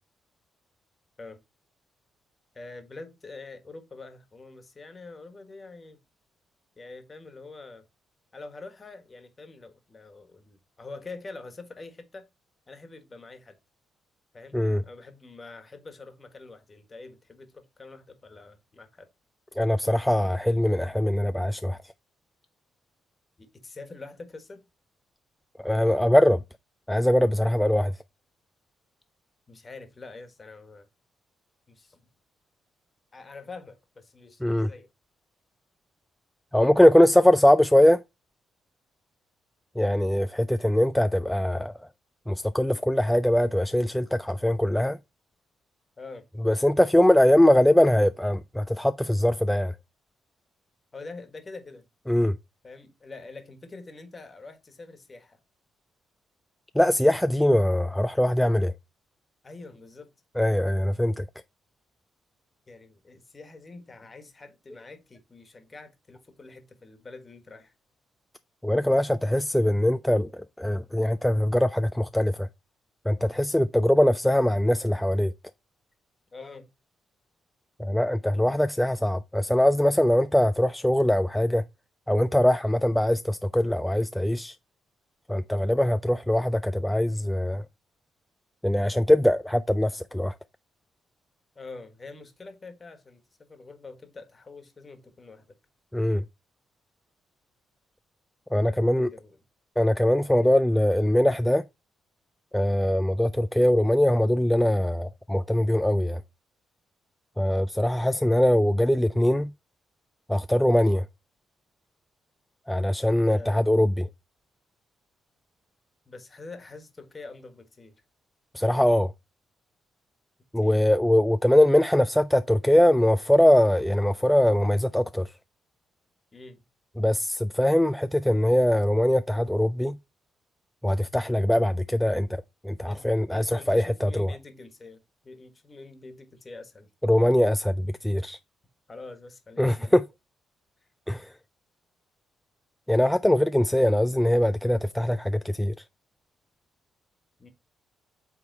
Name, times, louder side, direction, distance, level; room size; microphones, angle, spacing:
voice 1, 2.5-6.0 6.8-7.8 8.3-12.3 12.7-13.6 14.3-19.1 23.4-24.6 29.5-30.9 31.7-32.1 33.1-34.9 46.0-46.3 50.9-51.9 52.6-55.4 59.4-60.1 62.7-67.7 76.3-76.7 91.5-95.6 98.5-99.3 100.3-100.5 113.3-113.6 116.0-118.0 120.6-120.9 126.3-126.6 132.9-137.3 138.9-139.9 147.4-147.5, left 3 dB, 30° left, 1.5 m, -45 dB
voice 2, 19.5-21.9 25.6-26.4 26.9-28.0 34.4-34.7 36.5-38.0 39.8-41.7 42.3-45.0 46.4-49.8 52.1-52.4 56.7-58.7 60.4-61.3 68.6-72.5 73.1-75.3 77.8-81.6 82.1-84.6 85.3-87.7 88.6-90.4 95.9-96.2 98.5-99.1 99.8-101.6 102.5-106.2 107.4-109.5 110.3-111.1 112.7-114.1 118.5-119.1 120.5-125.3 127.0-130.0 130.8-134.3 137.0-138.4 139.6-140.0 141.1-141.4 142.9-145.8, left 1 dB, 5° left, 0.3 m, -22 dB
8.0 x 3.6 x 4.0 m
cardioid pair, 90°, 0 cm